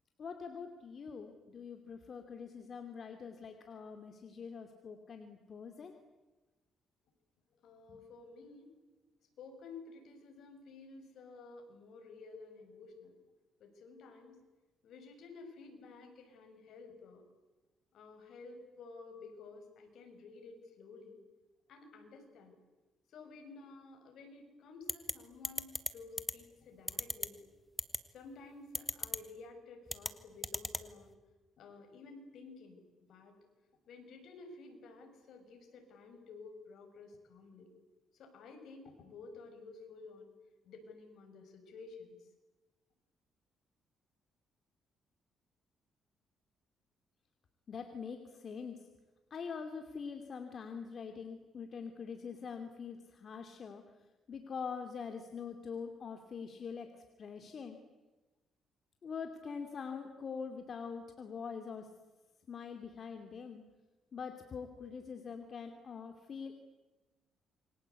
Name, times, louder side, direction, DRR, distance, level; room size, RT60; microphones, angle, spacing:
voice 1, 0.2-5.9 7.9-8.0 47.7-48.9 49.3-53.8 54.3-56.9 57.2-57.8 59.0-61.9 62.5-63.6 64.1-66.5, left 6 dB, 50° left, 6 dB, 2.7 m, -44 dB
voice 2, 7.5-8.7 9.4-13.2 13.6-14.4 14.8-17.2 17.9-21.2 21.7-22.5 23.1-27.4 28.1-31.1 31.6-33.4 33.9-37.7 38.1-40.3 40.6-42.2, left 4 dB, 70° left, 5 dB, 6.7 m, -52 dB
sound 1, 24.9-25.1 25.4-25.9 26.2-26.3 26.9-27.3 27.8-28.0 28.7-29.2 29.9-30.1 30.4-30.8, left 1 dB, 5° left, 1.9 m, -34 dB
28.0 x 24.5 x 8.4 m, 1.2 s
cardioid pair, 90°, 0 cm